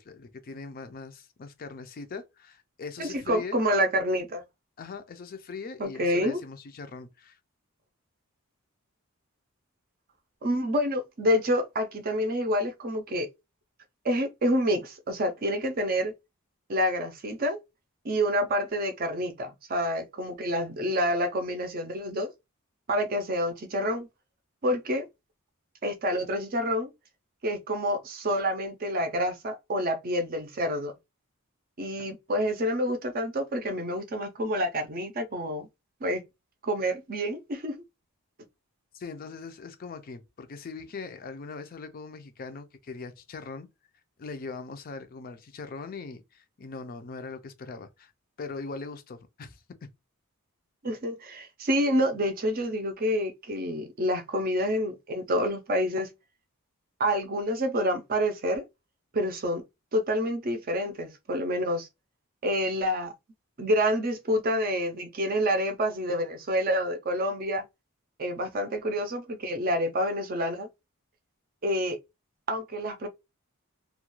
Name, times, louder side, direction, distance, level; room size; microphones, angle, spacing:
voice 1, 0.0-3.6 4.8-7.4 38.9-43.7 44.2-48.1 48.4-49.9, left 4 dB, 40° left, 0.4 m, -41 dB
voice 2, 3.0-4.4 5.8-6.4 10.4-13.3 14.0-16.1 16.7-17.6 18.0-22.3 22.9-24.1 24.6-25.1 25.8-26.9 27.4-30.9 31.8-35.7 36.0-36.2 36.6-37.8 50.8-56.1 57.0-58.6 59.1-59.6 59.9-61.9 62.4-63.1 63.6-67.6 68.2-70.7 71.6-72.0 72.5-73.1, equal, 40° right, 0.5 m, -28 dB
2.3 x 2.2 x 3.0 m
head